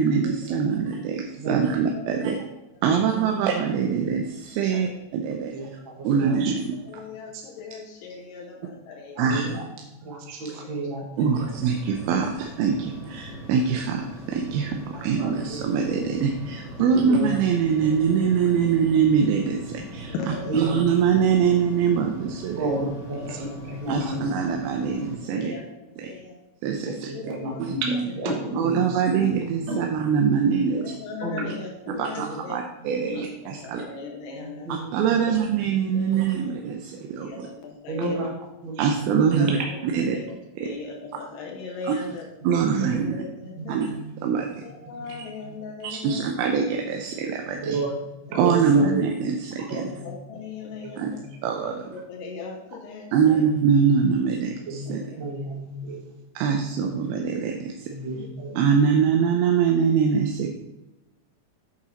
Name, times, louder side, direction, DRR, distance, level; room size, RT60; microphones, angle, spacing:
voice 1, 0.0-2.4 2.8-5.5 6.0-7.0 9.2-9.6 11.2-22.8 23.9-25.5 26.0-26.1 26.6-27.1 27.6-28.0 28.5-31.0 31.9-33.8 34.7-37.5 38.8-40.2 40.6-40.7 41.8-42.2 42.4-43.2 43.7-43.9 44.2-44.6 45.8-47.8 48.3-49.9 51.0-51.1 51.4-51.9 53.1-55.0 56.4-57.9 58.6-60.5, right 6 dB, 80° right, 2 dB, 2.6 m, -23 dB
voice 2, 1.9-2.4 4.7-4.9 6.9-9.5 10.4-11.6 16.8-16.9 17.8-18.4 20.1-20.7 23.2-23.4 23.7-24.2 25.3-26.4 27.1-27.6 29.8-29.9 30.8-32.6 33.1-34.7 35.2-35.3 36.0-36.5 37.2-38.2 39.4-39.5 40.1-42.3 42.8-43.8 44.3-46.3 49.7-51.2 51.9-53.4, left 4 dB, 70° left, 2 dB, 2.5 m, -39 dB
voice 3, 6.0-6.5 7.3-7.4 9.1-9.7 10.0-11.7 14.9-15.6 17.0-17.4 20.5-21.1 22.5-24.3 26.6-29.8 31.2-31.5 32.1-32.5 32.8-33.3 34.3-35.6 37.9-38.3 38.6-39.0 39.4-39.5 42.5-43.0 43.6-44.2 45.0-45.6 47.6-48.0 48.3-49.2 49.6-50.1 50.8-51.2 54.5-56.2 57.9-59.0, right 2 dB, 55° right, 0 dB, 1.4 m, -32 dB
sound 1, 11.4-25.1, equal, 20° left, 2.7 m, -41 dB
8.5 x 7.7 x 4.1 m, 1.0 s
omnidirectional pair, 4.4 m